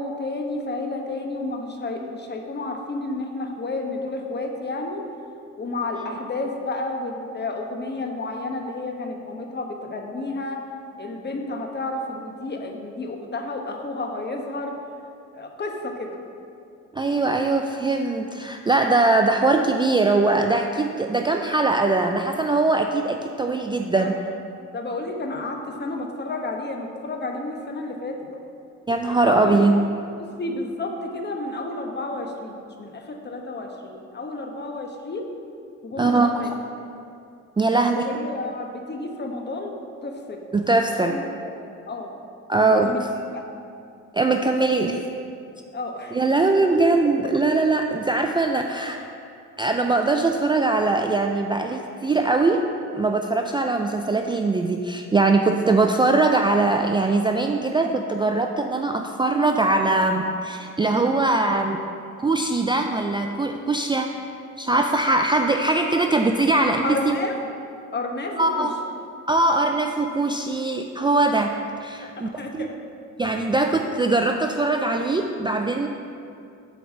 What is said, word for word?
تاني في عيلة تاني ومش هي... مش هيكونوا عارفين ان احنا اخوات، ان دول اخوات يعني. ومع الاحداث بقى والاغنية المعينة اللي هي كانت مامتها بتغنيها، البنت هتعرف ان دي ان دي اختها واخوها هيظهر، قصة كده. ايوه ايوه فهمت. لا ده ده حوار كبير، هو ده اكيد ده كام حلقة؟ ده انا حاسه ان هو اكيد اكيد طويل جدا. ده بقولك انا قعدت سنة بتفرج عليه، انا بتفرج عليه من السنة اللي فاتت. يا نهار ابيض. بصي بالظبط كده من اول أربعة وعشرين، مش من اخر ثلاثة وعشرين، من اول أربعة وعشرين وبصي اه كمان. يا لهوي. وهي بتيجي في رمضان تفصل. تفصل. اه اه كملي بقى. مكملين. اه يا لهوي بجد. لا لا لا انت عارفه انا انا ما اقدرش اتفرج على، يعني بقالي كتير قوي ما بتفرجش على مسلسلات هندي دي. يعني كنت بتفرج على، يعني زمان كده كنت جربت ان انا اتفرج على اللي هو كوشي ده ولا كو- كوشيا، مش عارفه ح- حد حاجه كده كانت بتيجي على ام بي سي. ارناف ارناف اه وكوشي. اه ارنف وكوشي هو ده. يعني ده كنت جربت اتفرج عليه بعدين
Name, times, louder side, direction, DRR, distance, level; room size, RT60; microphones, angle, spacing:
voice 1, 0.0-5.0 5.6-10.6 11.0-14.7 15.3-16.1 23.9-24.1 24.7-28.2 29.1-29.6 30.2-35.3 35.8-36.5 37.7-39.7 40.0-40.4 40.7-42.1 42.6-43.0 43.3-43.4 45.7-46.2 66.8-67.3 67.9-68.7 72.0-72.1 72.4-72.7, left 2 dB, 35° left, 2 dB, 1.1 m, -31 dB
voice 2, 16.9-24.1 28.9-29.8 36.0-36.4 37.6-38.1 40.5-41.2 42.5-42.9 44.1-45.0 46.1-49.0 49.6-52.6 52.9-61.8 62.2-64.1 64.6-67.1 68.4-68.7 69.3-71.5 71.8-72.7 73.2-75.9, right 3 dB, 15° right, 4 dB, 0.3 m, -21 dB
8.1 x 4.6 x 6.1 m, 2.5 s
cardioid pair, 90°, 30 cm